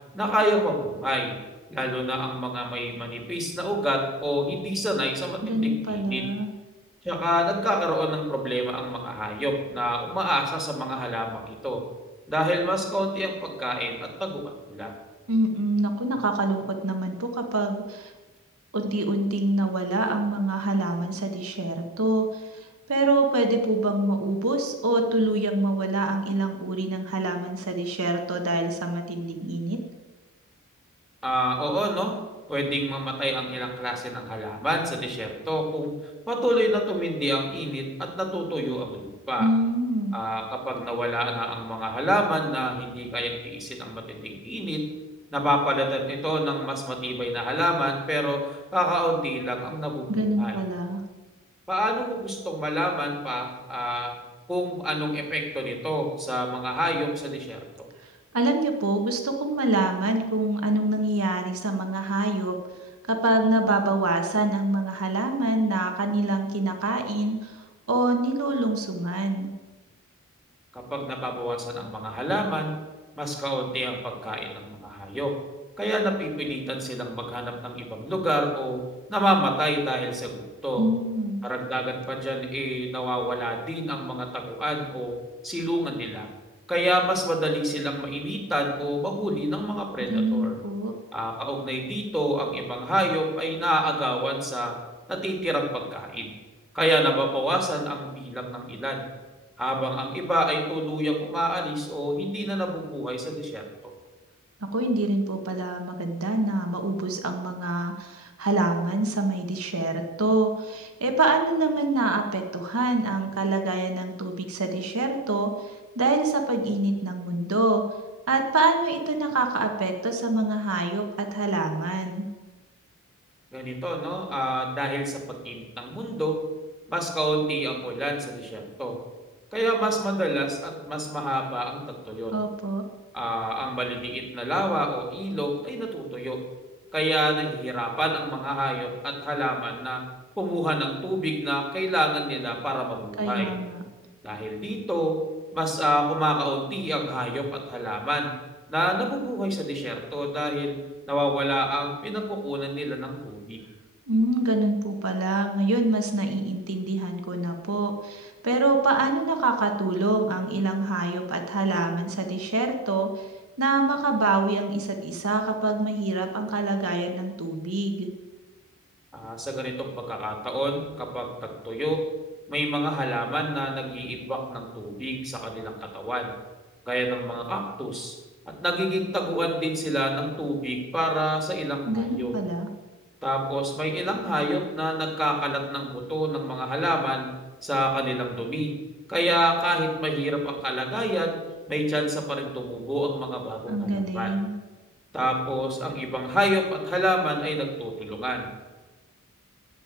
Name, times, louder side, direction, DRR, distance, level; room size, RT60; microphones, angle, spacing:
voice 1, 0.1-1.4 1.7-6.2 7.0-11.9 12.3-14.9 31.2-32.2 32.5-36.0 36.3-39.5 40.1-44.9 45.3-50.6 51.7-54.1 54.5-57.9 70.7-72.8 73.2-75.3 75.8-78.8 79.1-80.9 81.4-85.2 85.4-86.3 86.7-90.6 91.1-94.8 95.1-96.3 96.7-99.1 99.6-103.9 123.5-126.4 126.9-129.0 129.5-132.4 133.1-136.5 136.9-140.0 140.4-143.6 144.2-145.2 145.5-148.3 148.7-150.8 151.0-153.6 169.1-172.1 172.5-176.3 176.9-178.2 178.5-182.4 183.2-187.3 187.6-188.8 189.1-191.4 191.7-194.4 195.1-198.5, equal, ahead, 1 dB, 2.3 m, -28 dB
voice 2, 5.4-6.5 15.3-18.1 18.7-22.5 22.9-29.8 39.4-40.2 50.1-51.0 58.3-62.6 63.1-69.5 80.8-81.4 90.0-90.9 104.7-117.9 118.3-122.3 132.3-132.9 143.2-143.8 154.1-163.3 163.6-168.1 181.9-182.7 193.7-194.5, right 2 dB, 85° right, 5 dB, 1.8 m, -25 dB
15.5 x 5.6 x 8.7 m, 1.2 s
head